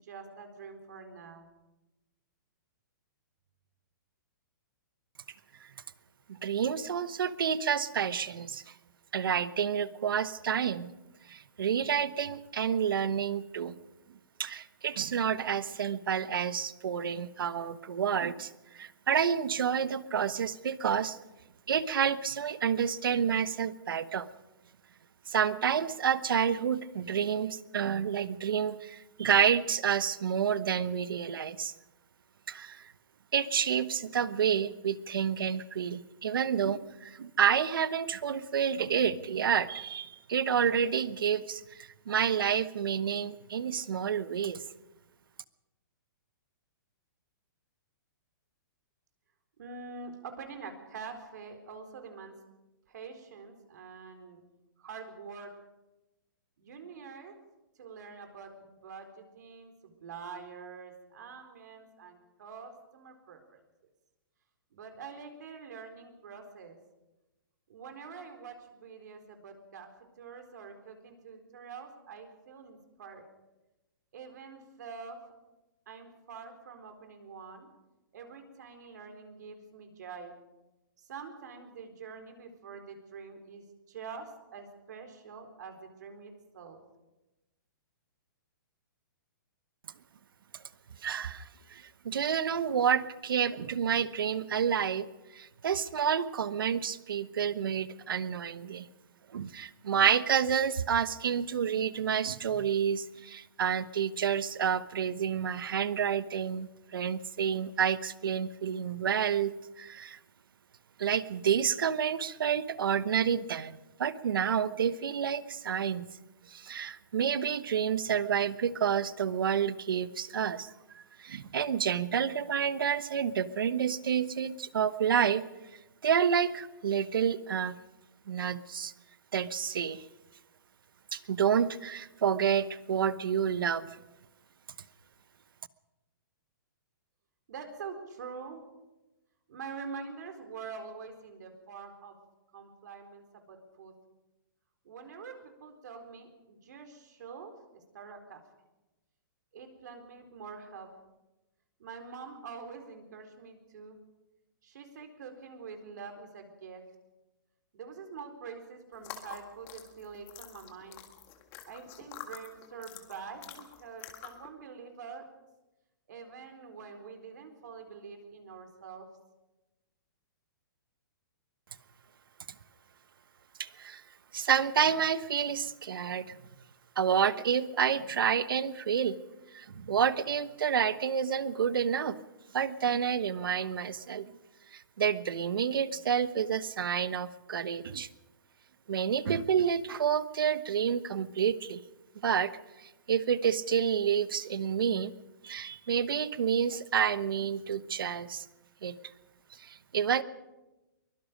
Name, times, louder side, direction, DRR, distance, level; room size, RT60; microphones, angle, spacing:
voice 1, 0.0-1.5 49.6-52.3 52.9-54.4 54.8-55.5 56.6-57.3 57.8-63.6 64.7-66.8 67.7-69.9 70.2-73.3 74.1-75.2 75.9-77.7 78.1-80.3 81.0-86.8 137.5-138.6 139.5-142.2 142.5-143.9 144.8-148.4 149.5-150.9 151.8-154.0 154.6-156.8 157.7-161.0 161.7-165.3 166.1-169.1, right 5 dB, 55° right, 5 dB, 4.1 m, -45 dB
voice 2, 6.3-8.6 9.1-10.9 11.3-13.7 14.4-21.2 21.7-24.3 25.3-31.7 32.5-32.9 33.3-44.6 91.0-95.1 95.3-98.9 99.3-110.2 111.0-116.1 116.5-125.4 126.0-127.8 128.3-128.9 129.3-130.0 131.1-133.9 173.6-174.0 174.3-176.4 177.0-179.2 179.5-182.2 182.5-184.3 184.7-188.1 188.9-191.8 192.2-192.5 192.8-195.1 195.4-198.4 198.8-199.0 199.5-200.2, right 8 dB, 75° right, 14 dB, 1.1 m, -29 dB
sound 1, 158.9-164.5, left 10 dB, 20° left, 1.7 m, -47 dB
23.0 x 22.0 x 5.2 m, 1.0 s
hypercardioid pair, 175°, 12 cm